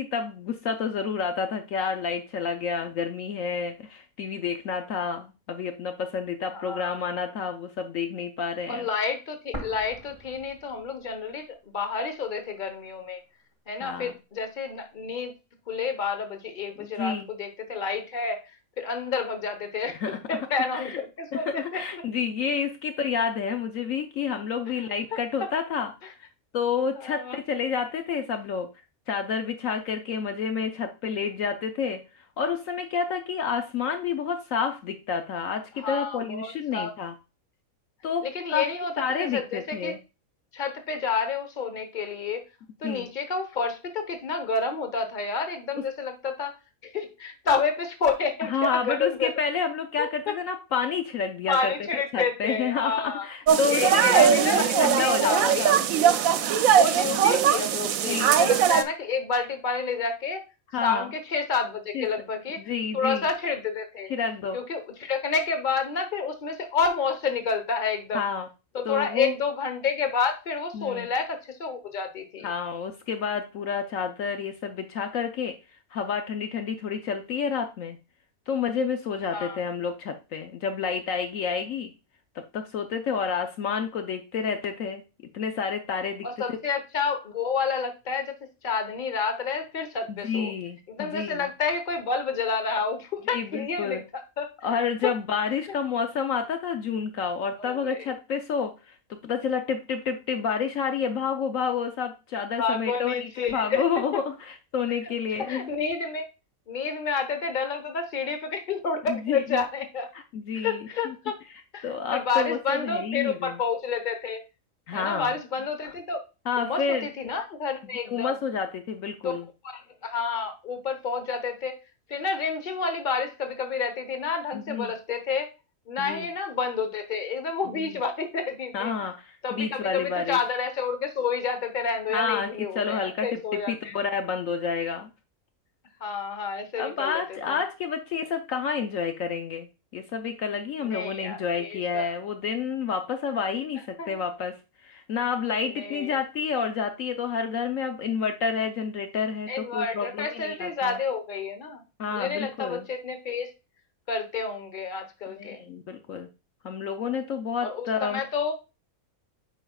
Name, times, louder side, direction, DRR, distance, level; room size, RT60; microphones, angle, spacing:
voice 1, 0.0-8.9 13.8-14.1 16.8-17.3 19.9-20.2 20.7-21.0 21.3-25.9 26.5-28.7 29.1-32.0 32.4-37.1 38.0-38.7 39.0-40.0 42.8-43.1 45.8-45.9 48.4-51.9 52.1-55.8 58.0-58.5 60.7-61.1 61.9-62.1 62.6-63.3 64.1-64.6 68.1-68.5 68.9-69.3 70.7-71.1 72.4-75.5 75.9-78.0 78.5-81.9 82.3-85.0 85.3-86.6 90.1-91.5 93.3-94.0 94.6-105.7 109.1-109.6 110.3-111.1 111.8-113.6 114.9-115.3 116.5-117.1 117.9-119.5 124.5-124.9 126.0-126.3 127.7-128.0 128.7-130.4 132.1-132.5 132.8-135.1 136.8-139.7 139.9-144.6 144.8-151.0 152.0-152.9 155.3-156.3 156.6-158.2, left 6 dB, 70° left, 6 dB, 1.1 m, -29 dB
voice 2, 6.5-7.0 8.7-13.2 13.7-15.3 15.7-18.4 18.8-21.8 24.7-24.8 25.4-25.5 27.0-27.4 35.7-36.9 38.2-39.9 40.5-42.4 42.8-46.5 46.8-49.3 50.0-50.4 51.5-53.3 53.6-56.1 56.7-60.4 60.8-62.6 62.9-64.1 64.5-68.2 68.7-72.5 79.3-79.6 86.2-88.3 88.6-90.5 90.9-94.8 97.6-98.1 102.6-103.8 105.4-106.3 106.7-110.1 110.6-111.4 111.7-111.8 112.1-114.4 114.9-116.2 116.6-118.4 119.2-119.3 119.6-121.8 122.1-125.5 125.9-128.9 129.4-133.9 136.0-137.6 140.8-142.1 144.0-144.2 145.7-146.1 149.5-151.8 152.1-153.5 154.1-155.6 157.6-158.5, left 5 dB, 40° left, 8 dB, 1.1 m, -29 dB
sound 1, 9.5-11.5 11.8-11.9 12.6-13.5, right 1 dB, 20° left, 1.7 m, -41 dB
sound 2, 53.5-58.8, right 8 dB, 75° right, 1.0 m, -21 dB
8.4 x 5.6 x 2.3 m, 0.29 s
omnidirectional pair, 1.5 m